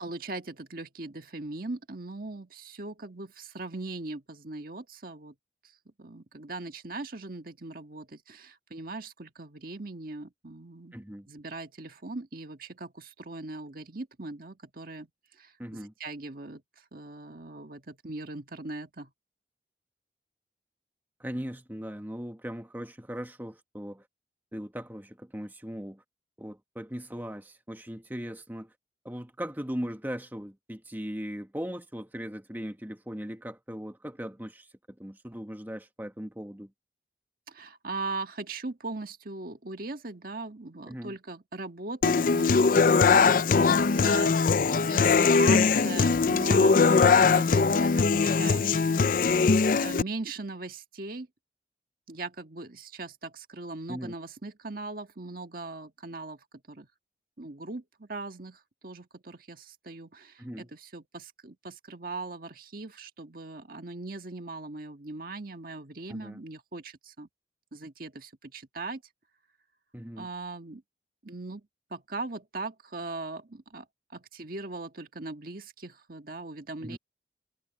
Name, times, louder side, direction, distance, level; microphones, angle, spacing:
voice 1, 0.0-5.3 6.0-15.1 15.4-19.1 37.5-44.3 44.9-51.3 52.1-56.9 57.4-67.3 67.7-69.0 70.2-70.8 71.2-73.9 74.1-77.0, right 3 dB, 55° right, 1.6 m, -40 dB
voice 2, 10.9-11.3 15.6-15.9 21.2-24.1 24.5-26.0 26.4-28.7 29.0-36.7 40.8-41.2 48.5-48.8 53.9-54.1 60.4-60.7 66.1-66.4 69.9-70.3 76.8-77.0, equal, 10° right, 1.5 m, -39 dB
Human voice / Acoustic guitar, 42.0-50.0, left 4 dB, 50° left, 0.4 m, -21 dB
head